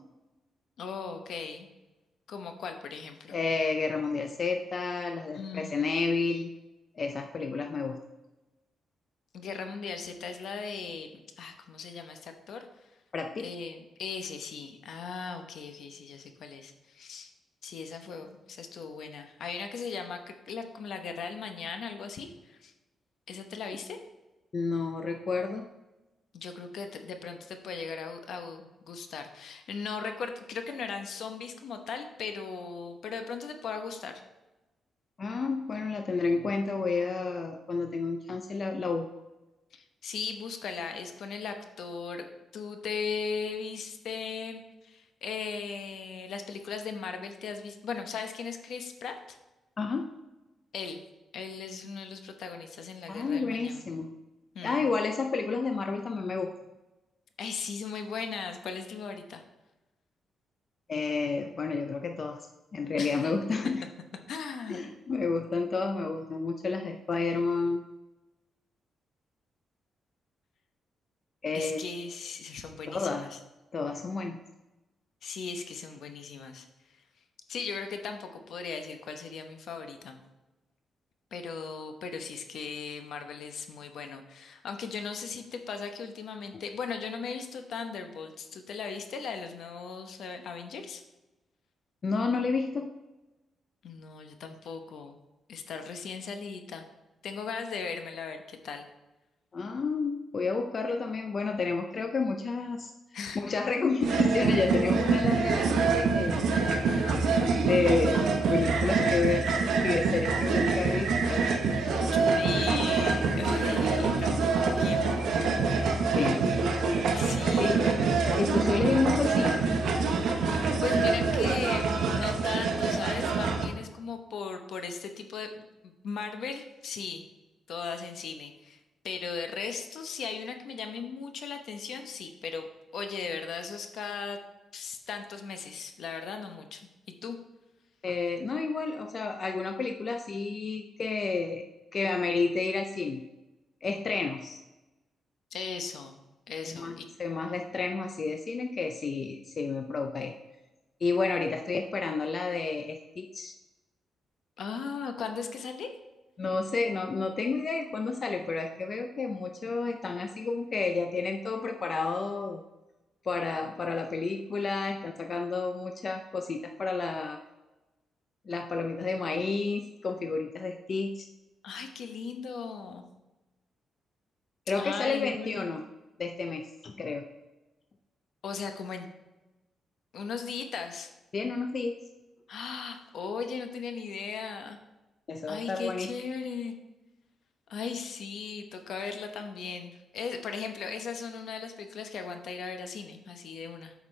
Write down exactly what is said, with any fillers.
Oh, okey. ¿Cómo cuál, por ejemplo? Eh, Guerra Mundial Z, las de Resident Mm, Evil, esas películas me gustan. Guerra Mundial Z es la de, ah, ¿cómo se llama este actor? Brad Pitt, Eh, ese sí. Ah, ok, ok, sí, ya sé cuál es. Sí, esa fue, esa estuvo buena. Hay una que se llama creo que la, como la Guerra del Mañana, algo así. ¿Esa te la viste? no recuerdo. Yo creo que te- de pronto te puede llegar a, gu- a gu- gustar. No recuerdo, creo que no eran zombies como tal, pero, pero de pronto te pueda gustar. Ah, bueno, la tendré en cuenta, voy a, cuando tenga un chance la, la busco. Sí, búscala, es con el actor. ¿Tú te viste eh, las películas de Marvel? ¿Te has visto? Bueno, ¿sabes quién es Chris Pratt? Ajá, Él, él es uno de los protagonistas en la Guerra ay, del Mañana. buenísimo. Ah, Mm. igual esas películas de Marvel también me gustan. Ay, sí, son muy buenas. ¿Cuál es tu favorita? Eh, bueno, yo creo que todas, en realidad me gustan, me gustan todas, me gustan mucho las de Spider-Man, Es eh, que sí, son todas, buenísimas. todas son buenas. Sí, es que son buenísimas. Sí, yo creo que tampoco podría decir cuál sería mi favorita. Pero, pero sí es que Marvel es muy bueno. Aunque yo no sé si te pasa que últimamente, bueno, yo no me he visto Thunderbolts. ¿Tú te la viste, la de los nuevos eh, Avengers? No, no la he visto. No, yo tampoco. Está recién salidita. Tengo ganas de vérmela, a ver qué tal. Ah, voy a buscarlo también. Bueno, tenemos creo que muchas, muchas recomendaciones, ya tenemos una larga lista de, de películas que ver y de series que buscar. Sí, debería pasar el tiempo. Sí. Sí. ¿Y, y tú sueles ir mucho al cine? Pues mira que no tanto, ¿sabes? Más bien es como por, por este tipo de Marvel, sí, todas en cine. Pero de resto, si hay una que me llame mucho la atención, sí. Pero oye, de verdad, eso es cada ps, tantos meses. La verdad, no mucho. ¿Y tú? Eh, no, igual, o sea, alguna película así que, que amerite ir al cine. Estrenos. Eso, Soy eso. más, Y soy más de estrenos así de cine que sí, sí me provoca ir. Y bueno, ahorita estoy esperando la de Stitch. ah, ¿cuándo es que sale? No sé, no, no tengo idea de cuándo sale, pero es que veo que muchos están así como que ya tienen todo preparado para, para la película, están sacando muchas cositas para la, las palomitas de maíz, con figuritas de Stitch. Ay, qué lindo. Creo que sale el Ay, bueno. veintiuno de este mes, creo. O sea, como en unos días. Bien, unos días. Ah, oye, no tenía ni idea. Eso va a Ay, estar qué buenísimo. chévere. Ay, sí, toca verla también. Es, por ejemplo, esas son una de las películas que aguanta ir a ver a cine, así de una.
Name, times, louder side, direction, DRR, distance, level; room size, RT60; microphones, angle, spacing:
voice 1, 0.8-1.7 2.3-3.4 5.3-5.9 9.3-11.1 11.4-12.7 13.4-17.3 17.6-22.7 23.3-24.0 26.3-34.2 39.7-42.2 42.5-49.4 50.7-51.0 51.3-53.8 54.5-54.9 57.4-59.4 63.0-63.3 64.3-64.9 71.5-73.4 75.2-76.6 77.5-80.2 81.3-91.0 93.8-95.2 95.5-96.8 97.2-98.9 103.1-103.4 103.7-103.9 104.7-104.8 112.1-115.9 117.1-118.1 120.2-127.2 127.7-128.8 129.0-132.7 132.9-134.4 134.7-136.9 137.2-137.4 145.5-146.2 146.5-147.1 154.6-155.9 171.6-173.0 174.8-175.7 178.4-179.1 180.1-181.1 182.5-184.8 185.5-186.7 187.7-193.9, left 5 dB, 70° left, 6 dB, 0.9 m, -38 dB
voice 2, 3.3-6.5 7.0-8.0 13.1-13.5 24.5-25.7 35.2-39.1 49.8-50.1 53.1-54.1 54.6-56.5 60.9-62.4 62.7-63.9 64.7-67.8 71.4-71.8 72.9-73.3 73.7-74.4 92.0-92.9 99.5-102.9 103.4-106.4 107.6-109.4 109.8-111.5 116.1-116.4 117.6-117.8 118.4-119.6 138.0-141.6 141.9-143.3 143.8-144.6 146.6-146.9 147.2-150.3 151.0-153.5 156.4-162.6 163.2-167.4 168.5-171.3 174.7-175.8 176.2-177.2 181.3-182.0 185.3-186.1, left 4 dB, 40° left, 5 dB, 0.5 m, -30 dB
sound 1, 104.0-123.7, right 4 dB, 80° right, 0.9 m, -26 dB
8.1 x 5.9 x 3.3 m, 1.0 s
cardioid pair, 120°, 0 cm